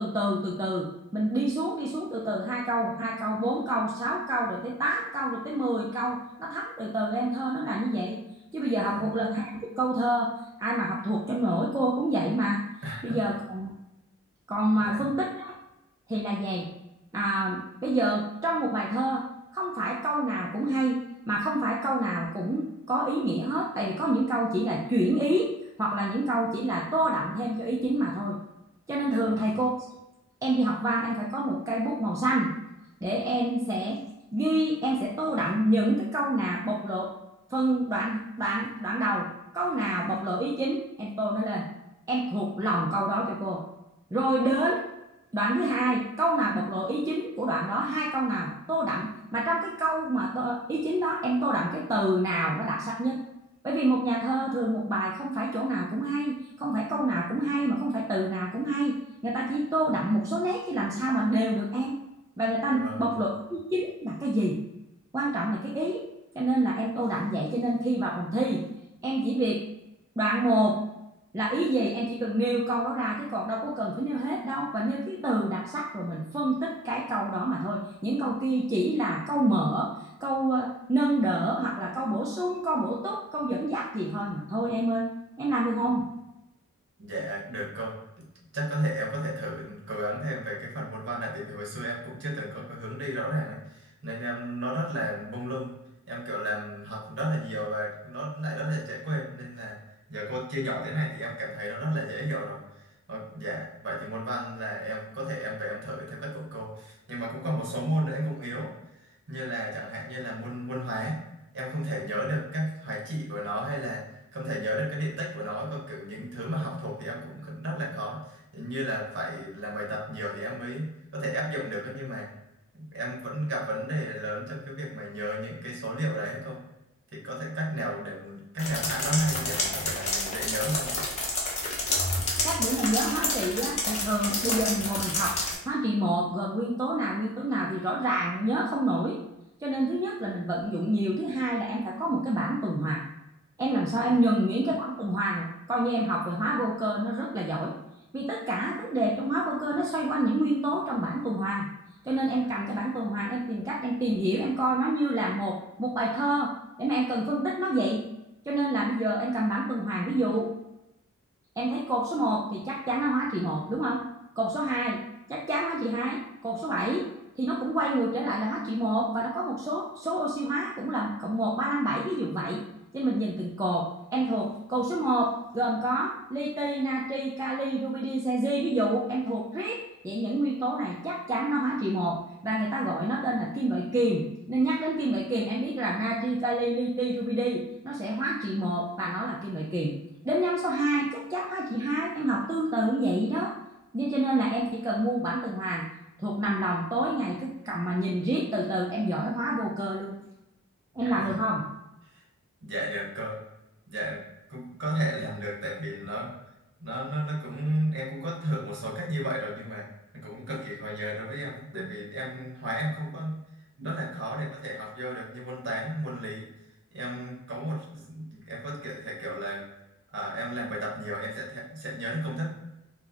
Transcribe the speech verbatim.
từ từ từ từ mình đi xuống đi xuống từ từ, hai câu hai câu bốn câu sáu câu rồi tới tám câu rồi tới mười câu, nó thấm từ từ lên. Thơ nó là như vậy, chứ bây giờ học một lần hai chục câu thơ ai mà học thuộc cho nổi, cô cũng vậy mà. Bây giờ còn, còn mà phân tích thì là vậy. À, bây giờ trong một bài thơ không phải câu nào cũng hay, mà không phải câu nào cũng có ý nghĩa hết. Tại vì có những câu chỉ là chuyển ý, hoặc là những câu chỉ là tô đậm thêm cho ý chính mà thôi. Cho nên thường thầy cô, em đi học văn em phải có một cây bút màu xanh để em sẽ ghi, em sẽ tô đậm những cái câu nào bộc lộ phần đoạn đoạn đoạn đầu, câu nào bộc lộ ý chính em tô nó lên, em thuộc lòng câu đó cho cô. Rồi đến đoạn thứ hai, câu nào bộc lộ ý chính của đoạn đó, hai câu nào tô đậm, mà trong cái câu mà tô, ý chính đó em tô đậm cái từ nào nó đặc sắc nhất. Bởi vì một nhà thơ thường một bài không phải chỗ nào cũng hay, không phải câu nào cũng hay, mà không phải từ nào cũng hay. Người ta chỉ tô đậm một số nét chứ làm sao mà đều được em. Và người ta bộc lộ ý chính là cái gì, quan trọng là cái ý. Cho nên là em tô đậm vậy. Cho nên khi vào phòng thi em chỉ việc đoạn một là ý gì em chỉ cần nêu câu đó ra, chứ còn đâu có cần phải nêu hết đâu. Và nêu cái từ đặc sắc rồi mình phân tích cái câu đó mà thôi. Những câu kia chỉ là câu mở, câu nâng đỡ, hoặc là câu bổ sung, câu bổ túc, câu dẫn dắt gì thôi mà thôi em ơi. Em làm được không? Dạ được cô. Chắc có thể em có thể thử cố gắng thêm về cái phần môn văn này, thì hồi xưa em cũng chưa từng có cái hướng đi rõ ràng này, nên em nó rất là mông lung. Em kiểu làm học rất là nhiều và nó lại rất là dễ quên, nên là giờ cô chia nhỏ thế này thì em cảm thấy nó rất là dễ hiểu rồi. Ờ, dạ, vậy thì môn văn là em có thể em về em thử theo cách của cô. Nhưng mà cũng có một số môn nữa em cũng yếu, như là chẳng hạn như là môn môn hóa, em không thể nhớ được các hóa trị của nó, hay là không thể nhớ được cái điện tích của nó. Còn kiểu những thứ mà học thuộc thì em cũng rất là khó, như là phải làm bài tập nhiều thì em mới có thể áp dụng được. Nhưng mà em vẫn gặp vấn đề lớn trong cái việc mà nhớ những cái số liệu đấy không? Thì có thể cách nào để cách nào khác nó hay để, để nhớ không? Cách để mình nhớ hóa trị á, thường bây giờ mình ngồi mình học hóa trị một gồm nguyên tố nào nguyên tố nào thì rõ ràng nhớ không nổi. Cho nên thứ nhất là mình vận dụng nhiều, thứ hai là em phải có một cái bảng tuần hoàn. Em làm sao em nhuần nhuyễn cái bảng tuần hoàn, coi như em học về hóa vô cơ nó rất là giỏi. Vì tất cả vấn đề trong hóa vô cơ nó xoay quanh những nguyên tố trong bảng tuần hoàn. Cho nên em cầm cái bảng tuần hoàn, em tìm cách em tìm hiểu, em coi nó như là một một bài thơ để mà em cần phân tích nó vậy. Cho nên là bây giờ em cầm bảng tuần hoàn, ví dụ em thấy cột số một thì chắc chắn nó hóa trị một, đúng không? Cột số hai chắc chắn hóa trị hai, cột số bảy thì nó cũng quay ngược trở lại là hóa trị một, và nó có một số số oxy hóa cũng là cộng một, ba, năm, bảy, ví dụ vậy. Cho nên mình nhìn từng cột, em thuộc cột số một gồm có li-ti, natri, kali, rubidi, cesi, ví dụ em thuộc riết. Vậy những nguyên tố này chắc chắn nó hóa trị một, và người ta gọi nó tên là kim loại kiềm. Nên nhắc đến kim loại kiềm em biết là natri, kali, li-ti, rubidi nó sẽ hóa trị một và nó là kim loại kiềm. Đến nhóm số hai chắc chắn hóa trị hai, em học tương tự vậy đó. Nhưng cho nên là em chỉ cần mua bảng tuần hoàn thuộc nằm lòng, tối ngày cứ cầm mà nhìn riết, từ từ em giỏi hóa vô cơ luôn. Em làm được không? Dạ được cô. Dạ cũng có thể làm được, tại vì nó nó nó, nó cũng em cũng có thử một số cách như vậy rồi, nhưng mà cũng cực kỳ khó nhớ đối với em. Tại vì em hóa em không có, rất là khó để có thể học vô được. Như môn toán, môn lý em có một em có thể kiểu là à, em làm bài tập nhiều em sẽ sẽ nhớ được công thức,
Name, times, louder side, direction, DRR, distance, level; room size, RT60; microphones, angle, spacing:
voice 1, 0.0-8.2 8.5-9.5 9.8-10.3 10.6-12.6 13.0-13.7 14.5-15.6 16.1-16.7 17.1-19.2 19.5-21.0 21.3-25.5 25.8-28.4 28.9-29.8 30.4-32.5 33.0-34.0 34.3-37.1 37.5-39.3 39.5-41.7 42.1-43.6 44.1-44.9 45.3-53.2 53.6-59.0 59.2-61.9 62.4-64.6 65.1-66.1 66.3-68.6 69.0-69.7 70.2-70.8 71.3-79.9 80.2-85.1 85.4-86.1 132.4-135.4 135.7-139.2 139.6-143.0 143.6-147.7 148.1-151.7 152.0-158.0 158.5-160.5 161.6-164.0 164.4-165.0 165.3-167.1 167.4-172.6 172.9-189.9 190.2-193.5 193.9-195.9 196.2-200.3 201.0-201.6, right 1 dB, 15° right, -4 dB, 0.3 m, -28 dB
voice 2, 12.8-13.2 14.8-15.1 29.1-29.5 62.7-63.1 85.8-86.0 87.0-87.9 88.5-95.7 96.1-99.8 100.1-102.6 103.1-108.7 109.0-111.2 111.5-114.0 114.3-122.3 122.8-126.6 127.1-131.0 144.0-144.1 201.0-201.4 202.1-202.2 202.6-203.4 203.9-204.2 204.5-206.3 206.8-209.9 210.1-213.4 213.8-216.4 216.9-219.6 220.1-222.5, equal, 55° right, -1 dB, 0.9 m, -33 dB
sound 1, 128.6-135.5, left 2 dB, 30° left, 0.7 m, -29 dB
4.5 x 2.0 x 2.7 m, 0.89 s
head